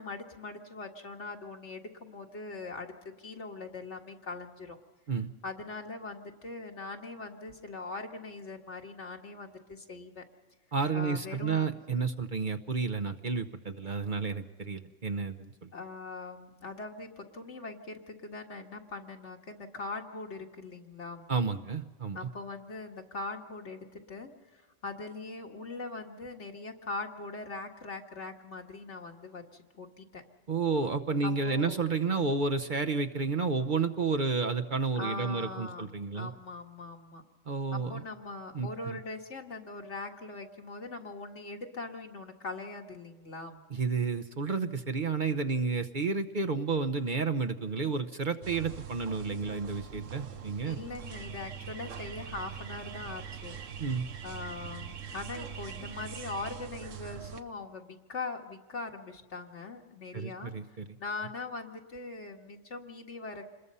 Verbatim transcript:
மடிச்சு, மடிச்சு வச்சோம்னா, அது ஒண்ணு எடுக்கும்போது, அடுத்து கீழ உள்ளது எல்லாமே கலஞ்சிரும். ம். அதனால வந்துட்டு நானே வந்து சில ஆர்கனைசர் மாரி நானே வந்துட்டு செய்வேன். அ ஆர்கனைசர்னா வெறும் என்ன சொல்றீங்க? புரியல. நான் கேள்விப்பட்டதில்ல. அதனால எனக்கு தெரியல. என்ன இதுன்னு சொல்லி. ஆ அதாவது இப்போ துணி வைக்கிறதுக்கு தான் நான் என்ன பண்ணேன்னாக்க, இந்த கார்ட்போர்ட் இருக்கு இல்லைங்களா? ஆமாங்க. ஆமா. அப்போ வந்து இந்த கார்ட்போர்ட் எடுத்துட்டு, அதிலேயே உள்ள வந்து நெறைய கார்ட்போர்ட ரேக், ரேக், ரேக் மாதிரி நான் வந்து வச்சு ஒட்டிட்டேன். ஓ! அப்ப நீங்க அப்போ என்ன சொல்றீங்கன்னா, ஒவ்வொரு சாரி வைக்கிறீங்கன்னா, ஒவ்வொன்னுக்கும் ஒரு அதுக்கான ஒரு இடம் இருக்கும்னு ஆ சொல்றீங்களா? ஆமா, ஆமா, ஆமா. ஓ! அப்போ நம்ம ம், ஒரு ஒரு ம். ட்ரெஸ்ஸையும் அந்தந்த ஒரு ரேக்ல வைக்கும்போது, நம்ம ஒண்ணு எடுத்தாலும் இன்னொன்னு கலையாது இல்லைங்களா? இது சொல்றதுக்கு சரி. ஆனா, இத நீங்க செய்றதுக்கே ரொம்ப வந்து நேரம் எடுக்குங்களே! ஒரு சிரத்தை எடுத்து பண்ணணும் இல்லைங்களா? இந்த விஷயத்த நீங்க? இல்லங்க. இது ஆக்சுவலா செய்ய ஹாஃப் அன் ஹவர் தான் ஆச்சு. ம். ஆ ஆனா இப்போ இந்த மாதிரி ஆர்கனைசர்ஸும் அவங்க விக்க விக்க ஆரம்பிச்சுட்டாங்க சரி, நெறையா. சரி, சரி. நான் ஆனா வந்துட்டு மிச்சம் மீதி வர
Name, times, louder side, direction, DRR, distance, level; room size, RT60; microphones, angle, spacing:
voice 1, 0.0-2.9 3.2-4.8 5.4-10.2 10.9-11.7 15.7-21.3 22.1-30.2 31.2-31.9 34.9-37.2 37.7-43.6 50.6-53.6 54.2-63.5, left 3 dB, 65° left, 2 dB, 2.1 m, -41 dB
voice 2, 10.7-15.7 21.3-22.2 30.5-36.3 37.5-38.0 38.5-39.0 43.7-50.8 53.8-54.1 60.1-60.9, right 4 dB, 45° right, 6 dB, 1.0 m, -31 dB
sound 1, 48.4-57.4, right 8 dB, 90° right, 1.4 m, -43 dB
27.0 x 21.0 x 5.5 m, 1.3 s
omnidirectional pair, 1.3 m